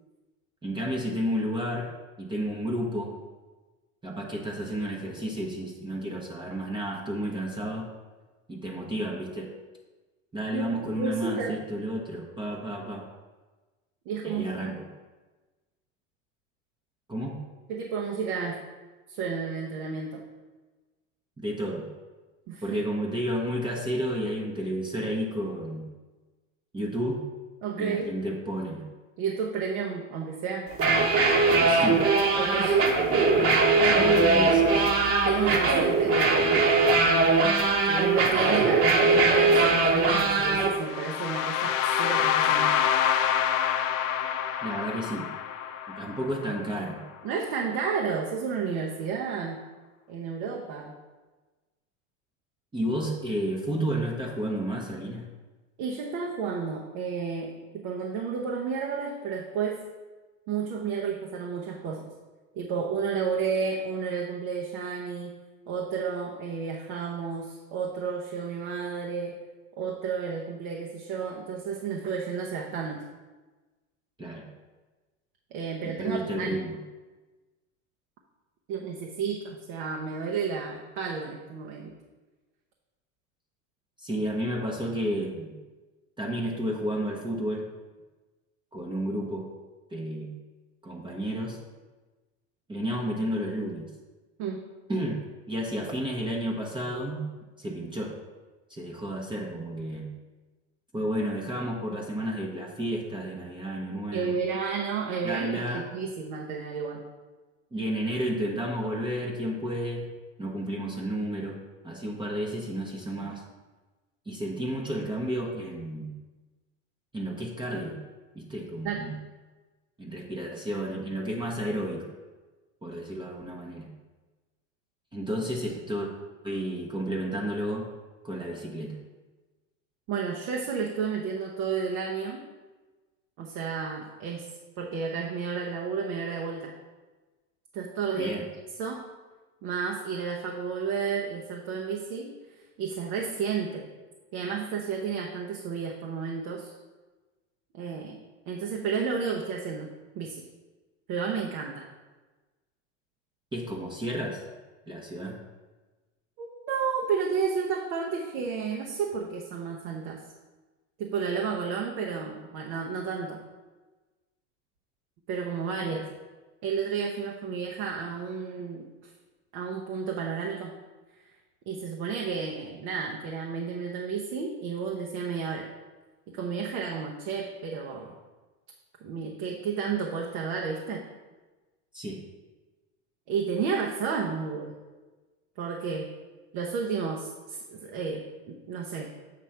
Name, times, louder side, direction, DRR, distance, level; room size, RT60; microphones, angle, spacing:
voice 1, 0.6-1.9 2.2-3.1 4.0-7.9 8.5-9.5 10.3-13.1 14.2-14.9 17.1-17.4 21.4-21.9 22.6-25.9 26.7-27.2 27.8-28.8 31.7-32.0 33.9-34.8 44.6-45.3 45.9-47.0 52.7-55.3 74.2-74.4 75.8-76.8 84.0-85.5 86.2-87.6 88.7-89.5 89.9-90.3 90.8-91.6 92.7-93.9 94.9-95.2 95.5-97.3 97.6-98.1 98.7-100.1 100.9-104.4 105.2-105.8 107.7-110.1 110.4-111.6 111.8-113.4 114.3-116.1 117.1-118.0 118.3-119.1 120.0-122.0 122.8-123.9 125.1-126.1 126.4-127.9 128.2-129.0 138.2-138.5 153.5-154.4 154.9-155.4 165.8-166.0 181.9-182.2, equal, 10° right, -2 dB, 0.8 m, -31 dB
voice 2, 10.5-11.6 14.1-14.8 17.7-18.6 19.1-20.2 22.5-22.8 27.6-28.1 29.2-30.7 32.3-32.8 33.4-34.2 35.2-36.6 37.8-42.8 47.2-49.6 50.1-50.9 55.8-59.8 60.5-62.1 62.5-65.4 65.7-69.4 69.8-73.0 75.5-76.6 78.7-81.9 94.4-94.6 104.1-107.0 118.8-119.0 130.1-132.5 133.4-134.5 134.8-136.7 137.7-138.4 138.8-139.0 139.6-142.3 142.8-143.9 144.3-146.7 147.7-148.2 148.5-149.9 150.1-150.4 151.1-151.9 156.4-160.2 161.0-163.4 165.3-166.0 166.6-169.1 169.5-170.7 171.7-175.7 176.3-178.1 179.0-181.0 183.3-184.7 185.6-186.1 186.5-189.1, right 6 dB, 55° right, 0 dB, 0.9 m, -31 dB
sound 1, 30.7-40.7, right 3 dB, 35° right, 1.2 m, -21 dB
sound 2, 40.8-46.8, left 9 dB, 80° left, 0.6 m, -27 dB
7.6 x 3.0 x 5.5 m, 1.2 s
supercardioid pair, 110°, 38 cm